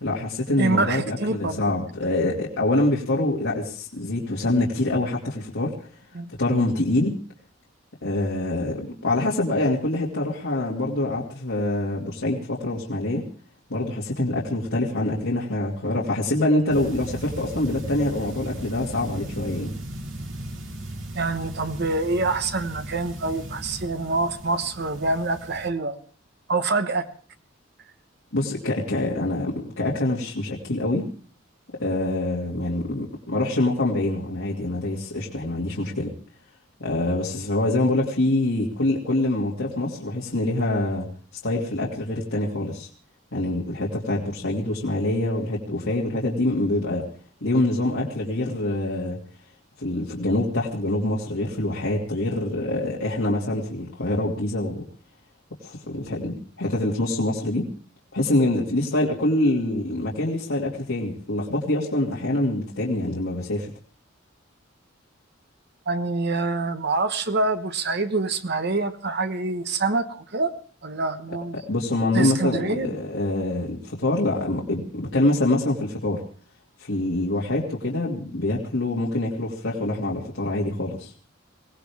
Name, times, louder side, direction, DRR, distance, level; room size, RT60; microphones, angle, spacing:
voice 1, 0.0-5.9 6.4-7.2 8.0-13.2 13.7-19.7 28.3-31.1 31.8-36.1 36.8-41.1 41.4-42.9 43.3-47.0 47.4-49.2 49.8-54.8 55.6-57.7 58.1-63.7 71.5-76.2 76.8-81.1, left 1 dB, 70° left, -4 dB, 2.4 m, -25 dB
voice 2, 0.6-1.7 6.1-6.3 21.1-26.0 26.5-27.0 65.9-70.5 70.8-71.6 72.1-73.0, right 3 dB, 50° right, 9 dB, 1.1 m, -26 dB
sound 1, 16.7-25.7, right 1 dB, 70° right, 2.4 m, -36 dB
22.0 x 17.0 x 3.5 m, 0.42 s
head